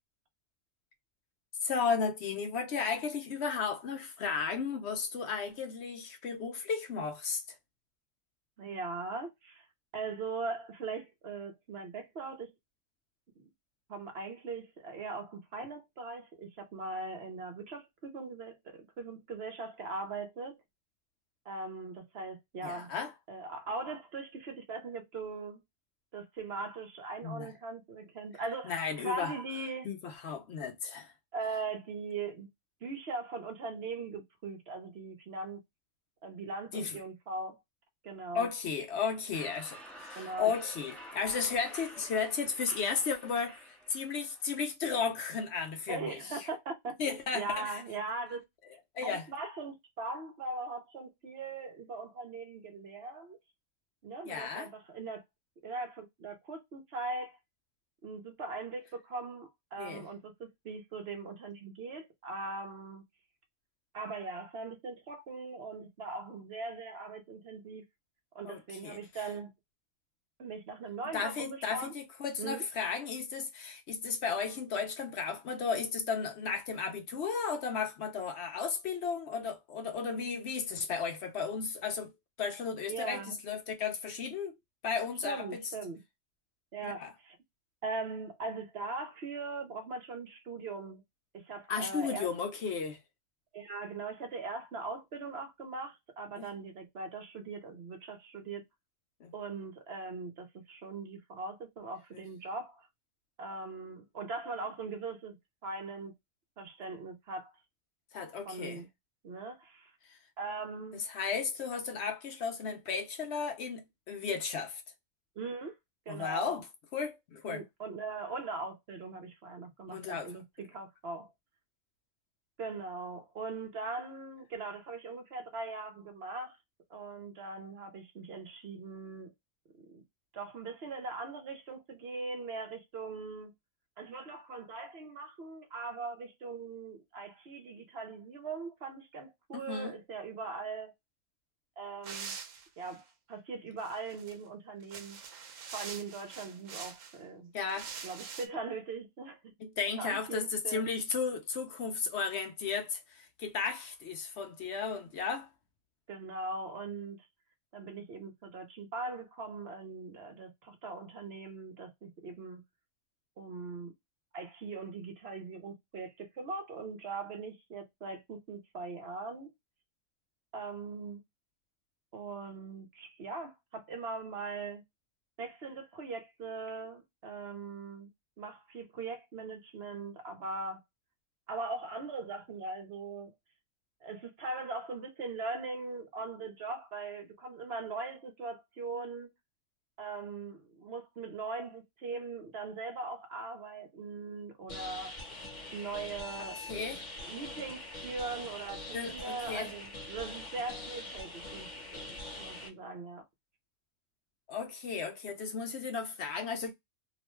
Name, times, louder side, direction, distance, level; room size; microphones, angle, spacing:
voice 1, 1.6-7.4 22.6-23.1 27.2-27.5 28.6-29.3 29.8-31.1 36.7-37.0 38.3-46.5 47.0-47.8 48.9-49.2 54.3-54.7 59.8-60.1 68.4-69.0 71.1-82.1 82.4-84.5 84.8-85.6 86.8-87.1 91.7-93.0 96.4-96.5 99.2-99.3 102.1-102.2 108.1-108.8 110.1-110.2 110.9-114.8 116.1-116.7 116.9-117.6 119.9-120.4 139.5-139.9 147.5-147.9 149.6-155.5 196.6-197.0 198.9-199.7 204.5-206.7, left 5 dB, 65° left, 0.8 m, -34 dB
voice 2, 8.6-9.7 9.9-12.5 13.9-20.6 21.4-22.9 23.3-25.6 26.1-29.9 31.3-32.5 32.8-35.6 36.2-37.6 38.0-38.5 40.1-40.5 45.9-48.4 49.0-53.4 54.0-55.2 55.6-57.4 58.0-63.0 63.9-67.8 68.3-69.5 70.4-71.9 72.4-72.7 82.9-83.4 85.2-86.0 86.7-87.4 87.8-91.0 91.3-92.3 93.5-98.6 99.3-102.9 103.4-105.4 105.6-106.1 106.6-107.5 108.4-108.9 109.2-109.9 110.4-111.0 115.4-115.8 116.1-116.5 117.5-121.3 122.6-126.6 126.9-129.3 129.9-130.0 130.3-133.5 134.0-140.9 141.8-142.3 142.8-145.2 145.7-147.5 148.0-149.5 150.0-150.9 156.1-157.2 157.7-162.6 163.4-163.9 164.3-169.5 170.5-171.2 172.1-174.8 175.4-178.1 178.4-180.8 181.5-183.3 184.0-189.3 190.0-195.2 195.7-196.7 197.2-203.2, right 3 dB, 55° right, 1.0 m, -40 dB
sound 1, 39.3-44.6, equal, ahead, 0.7 m, -50 dB
sound 2, 142.0-143.0 143.8-144.3 144.8-147.2 147.7-148.5, right 6 dB, 80° right, 1.1 m, -44 dB
sound 3, 194.7-202.7, left 2 dB, 35° left, 1.3 m, -44 dB
2.8 x 2.2 x 3.0 m
omnidirectional pair, 1.3 m